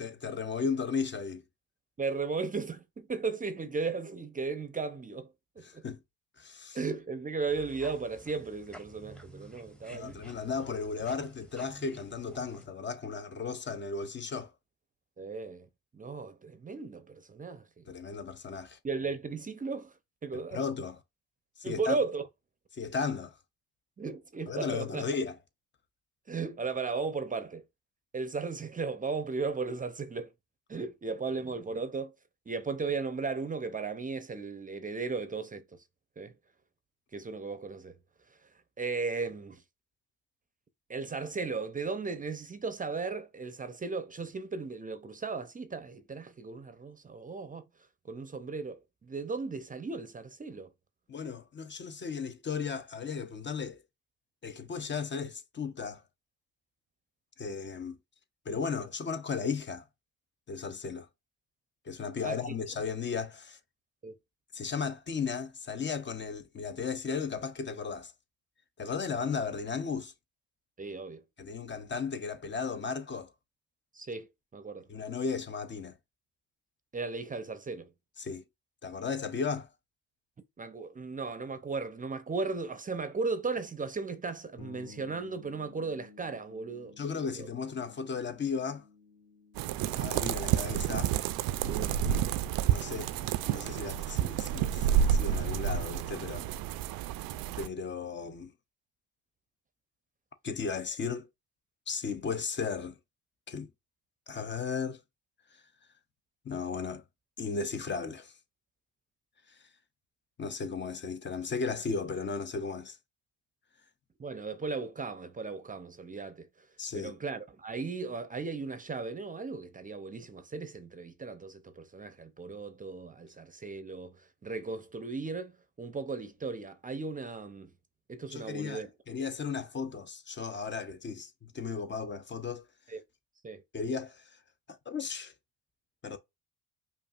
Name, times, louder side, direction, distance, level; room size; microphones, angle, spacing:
voice 1, 0.0-1.4 5.6-6.0 6.4-6.8 9.9-14.5 17.9-18.8 20.5-21.0 21.6-22.0 22.7-23.4 24.5-25.4 51.1-53.8 54.4-56.0 57.4-58.0 58.5-59.8 60.5-61.1 61.8-63.6 64.5-68.1 68.8-70.1 71.4-73.3 74.9-76.0 78.2-78.4 78.8-79.7 87.0-88.9 89.8-91.2 92.1-92.3 92.6-96.5 97.6-98.5 100.4-101.3 101.9-103.0 103.5-103.7 104.3-105.0 105.5-105.6 106.4-107.0 107.4-108.3 109.5-109.6 110.4-113.0 116.8-117.2 128.3-132.7 133.7-134.4 134.7-135.3 136.0-136.2, left 5 dB, 35° left, 0.6 m, -35 dB
voice 2, 2.0-5.9 6.7-10.2 15.2-15.7 15.9-17.8 18.8-20.0 20.2-20.6 21.6-22.3 24.0-25.0 26.3-27.6 28.1-30.3 30.7-32.1 32.5-35.6 36.2-36.3 37.1-38.0 38.3-38.5 38.8-39.6 40.9-47.7 48.1-50.7 62.2-62.5 64.0-64.2 69.1-69.3 70.8-71.2 73.9-74.9 76.9-77.9 80.6-87.0 87.3-87.5 91.7-92.4 114.2-116.7 116.9-127.7 128.1-128.9 132.9-133.0 133.4-133.6, right 4 dB, 25° right, 0.6 m, -36 dB
sound 1, 7.5-12.7, right 1 dB, 5° left, 0.8 m, -52 dB
sound 2, 84.6-94.2, left 4 dB, 65° left, 1.4 m, -57 dB
sound 3, 89.6-97.7, right 9 dB, 85° right, 0.5 m, -29 dB
5.2 x 2.5 x 2.4 m
cardioid pair, 105°, 34 cm